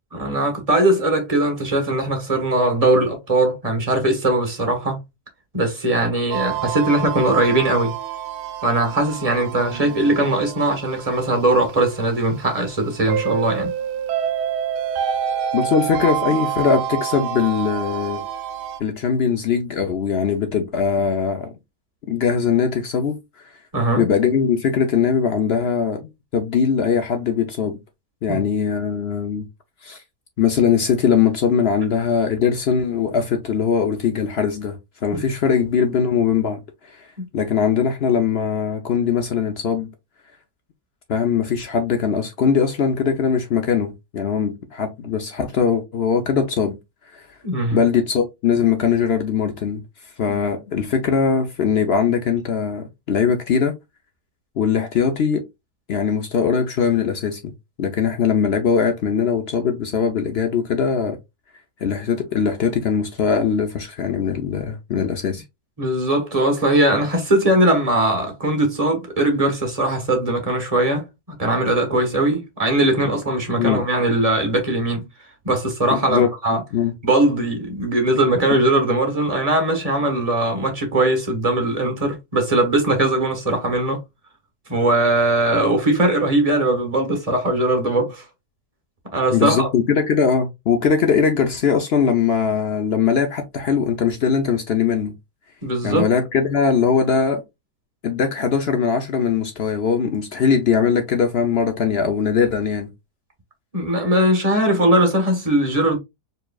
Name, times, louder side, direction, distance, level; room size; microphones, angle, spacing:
voice 1, 0.1-5.0 5.5-7.9 8.6-13.7 23.7-24.0 28.3-28.4 35.1-35.2 37.2-37.3 47.4-47.8 50.3-50.4 64.9-65.0 65.8-75.1 75.4-76.6 77.0-84.0 84.7-88.2 89.1-89.7 95.6-96.1 103.7-106.0, right 1 dB, 25° right, 1.2 m, -20 dB
sound 1, 6.3-18.8, right 9 dB, 85° right, 1.1 m, -28 dB
voice 2, 15.5-18.2 18.8-21.5 22.1-23.2 24.0-27.8 28.2-29.5 29.8-30.0 30.4-34.8 35.0-36.6 36.9-37.0 37.3-39.9 41.1-46.7 47.1-47.2 47.7-49.8 50.2-53.7 54.6-55.4 55.9-57.5 57.8-61.2 61.8-65.4 73.6-73.8 75.9-76.3 76.7-76.9 89.3-95.1 95.8-97.4 98.0-102.9, left 6 dB, 60° left, 0.6 m, -20 dB
4.7 x 3.2 x 2.3 m
omnidirectional pair, 1.7 m